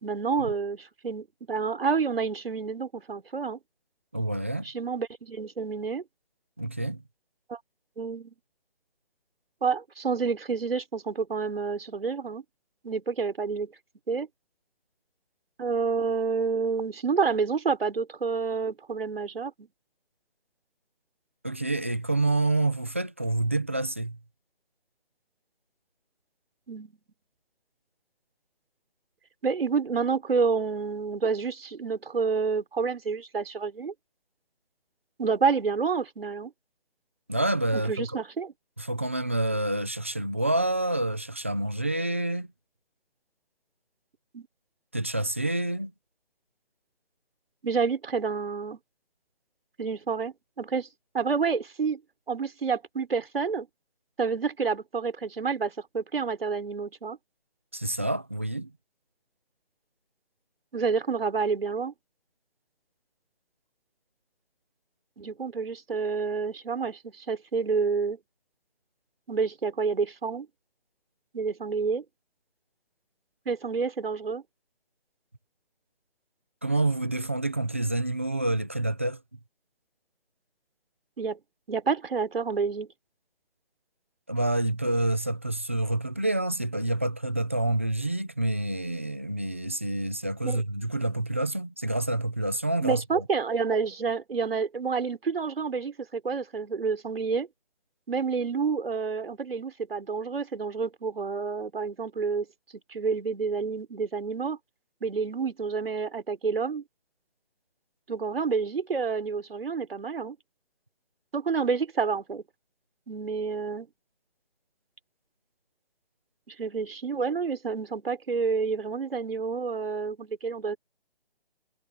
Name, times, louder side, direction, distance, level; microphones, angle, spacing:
voice 1, 0.0-3.6 4.6-6.0 7.5-7.6 8.0-8.3 9.6-12.4 12.8-13.7 14.1-14.3 15.6-19.7 26.7-27.0 29.4-33.9 35.2-36.5 37.7-38.5 44.3-44.5 47.6-48.8 49.8-50.9 51.1-52.0 52.3-53.7 54.2-57.2 60.7-61.9 65.2-68.2 69.3-70.5 71.3-72.0 73.4-74.4 81.2-81.4 81.7-82.9 90.4-90.6 92.8-97.5 98.1-102.5 102.9-104.6 105.0-106.8 108.1-110.4 111.3-112.4 113.1-113.9 116.5-120.8, right 5 dB, 65° right, 4.7 m, -29 dB
voice 2, 4.1-4.7 6.6-7.0 21.4-24.2 37.3-38.1 38.8-42.5 44.9-45.9 57.7-58.7 76.6-79.2 84.3-93.0, right 2 dB, 15° right, 0.6 m, -28 dB
hypercardioid pair, 175°, 31 cm